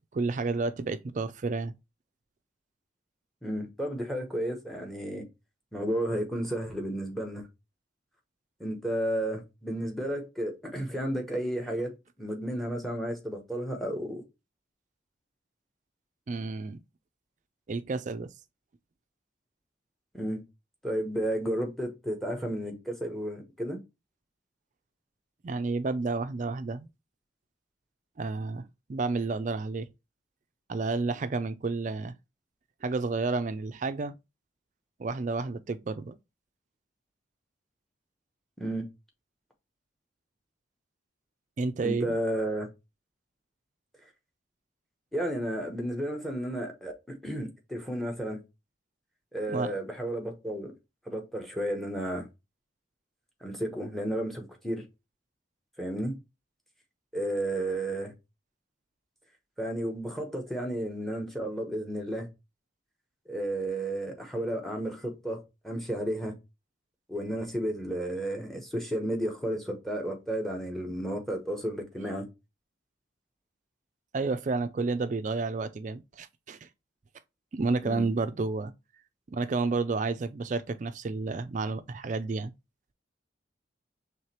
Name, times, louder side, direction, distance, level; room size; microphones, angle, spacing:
voice 1, 0.1-1.7 16.3-16.8 17.7-18.3 25.4-26.9 28.2-29.9 30.7-32.1 32.8-34.1 35.0-36.2 41.6-42.1 49.5-49.7 74.1-76.7 77.5-78.7 79.3-82.5, right 3 dB, 40° right, 0.4 m, -31 dB
voice 2, 3.4-5.2 5.7-7.5 8.6-14.2 20.1-20.4 20.8-23.8 38.6-38.8 41.8-42.7 45.1-48.4 49.3-50.7 51.1-52.3 53.4-54.8 55.8-56.1 57.1-58.1 59.6-62.3 63.3-66.3 67.1-72.3 77.8-78.1, right 1 dB, ahead, 0.9 m, -32 dB
4.8 x 3.3 x 2.8 m
head